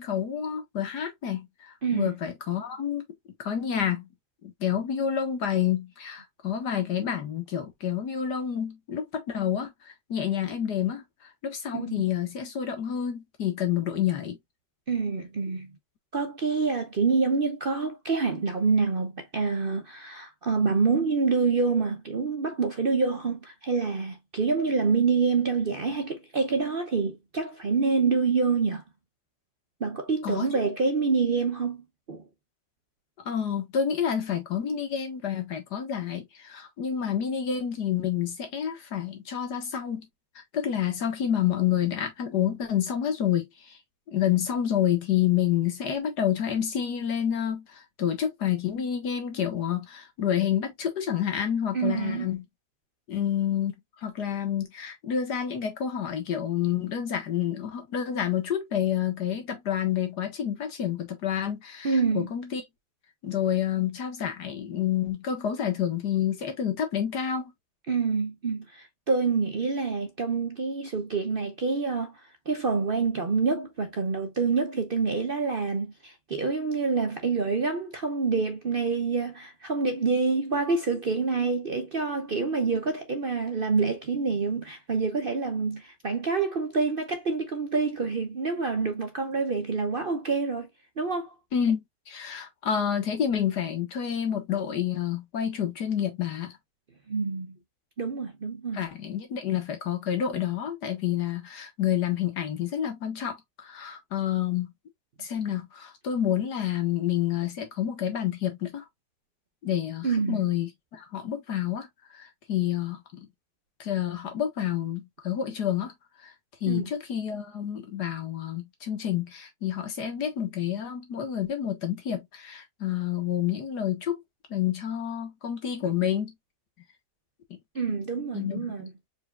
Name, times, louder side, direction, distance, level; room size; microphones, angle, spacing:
voice 1, 0.0-3.0 3.4-4.1 4.4-14.4 30.2-30.6 33.3-40.0 40.4-43.8 44.1-52.5 53.1-53.7 54.0-62.6 63.2-67.5 91.5-96.6 98.7-104.7 105.2-108.8 109.6-111.9 112.1-113.3 113.8-115.9 116.2-116.3 116.6-124.2 124.5-126.3 127.5-127.6 128.3-128.9, left 9 dB, 75° left, 1.9 m, -29 dB
voice 2, 14.9-15.7 16.1-28.8 29.8-32.2 51.7-52.3 61.8-62.3 67.9-72.2 72.5-90.7 91.0-91.3 97.1-97.5 98.0-98.8 110.0-110.4 116.7-116.9 127.7-128.9, right 4 dB, 45° right, 0.7 m, -27 dB
4.7 x 4.6 x 2.3 m
omnidirectional pair, 1.8 m